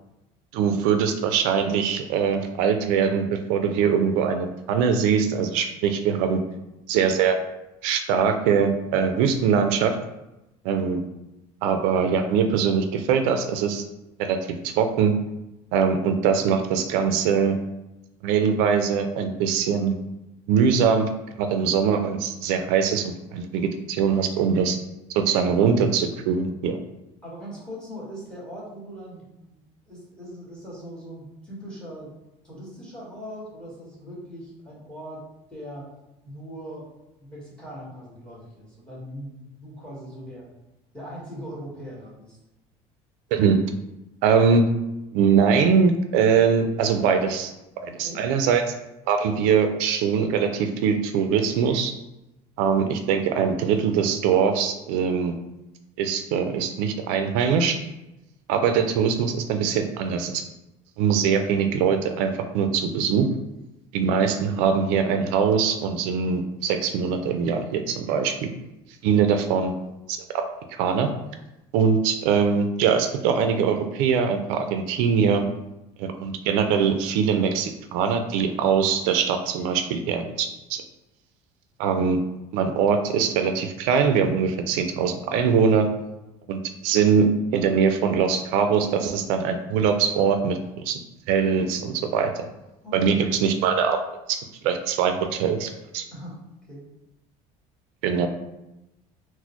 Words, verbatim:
Du würdest wahrscheinlich äh, alt werden, bevor du hier irgendwo eine Tanne siehst. Also sprich, wir haben sehr, sehr starke äh, Wüstenlandschaft. Ähm, aber ja, mir persönlich gefällt das. Es ist relativ trocken ähm, und das macht das Ganze teilweise ein bisschen mühsam, gerade im Sommer, wenn es sehr heiß ist und keine Vegetation hast, um das sozusagen runterzukühlen hier. Aber ganz kurz nur, ist der Ort, wo du dann, ist, ist, ist das so, so ein typischer touristischer Ort oder ist das wirklich ein Ort, der nur Mexikanern quasi geläufig ist und dann du quasi so der, der einzige Europäer da bist? Mhm. Ähm, nein, äh, also beides. Beides. Okay. Einerseits haben wir schon relativ viel Tourismus. Ähm, ich denke, ein Drittel des Dorfs ähm, ist, äh, ist nicht einheimisch, aber der Tourismus ist ein bisschen anders. Es kommen sehr wenig Leute einfach nur zu Besuch. Die meisten haben hier ein Haus und sind sechs Monate im Jahr hier zum Beispiel. Viele davon sind Afrikaner. Und ähm, ja, es gibt auch einige Europäer, ein paar Argentinier äh, und generell viele Mexikaner, die aus der Stadt zum Beispiel hergezogen sind. Ähm, mein Ort ist relativ klein, wir haben ungefähr zehntausend Einwohner und sind in der Nähe von Los Cabos. Das ist dann ein Urlaubsort mit großen Hotels und so weiter. Bei mir gibt es nicht mal eine Ab, es gibt vielleicht zwei Hotels. Okay. Genau.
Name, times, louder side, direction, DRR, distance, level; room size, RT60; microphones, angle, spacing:
voice 1, 0.5-6.4 6.9-7.4 7.8-9.9 10.6-11.0 11.6-13.8 14.2-14.4 14.6-15.1 15.7-17.6 18.2-20.0 20.5-21.1 21.4-24.8 25.1-26.8 43.3-43.6 44.2-44.6 45.1-47.5 47.8-48.6 49.1-51.9 52.6-55.3 56.0-57.8 58.5-60.4 61.0-63.3 63.9-68.5 69.0-69.7 70.1-71.1 71.7-75.5 76.0-80.8 81.8-82.2 82.5-85.9 86.5-87.3 87.5-90.6 90.8-91.0 91.3-92.5 92.9-94.0 94.3-96.0 98.0-98.3, right 6 dB, 85° right, 6 dB, 0.4 m, -22 dB
voice 2, 27.2-29.6 29.9-32.1 32.4-35.2 35.5-35.8 36.2-36.9 37.2-40.5 40.9-42.4 47.9-48.2 69.0-69.2 92.8-93.2 96.1-96.4 96.7-96.8, equal, 5° left, -6 dB, 1.4 m, -40 dB
4.0 x 2.0 x 2.9 m, 0.93 s
cardioid pair, 140°, 14 cm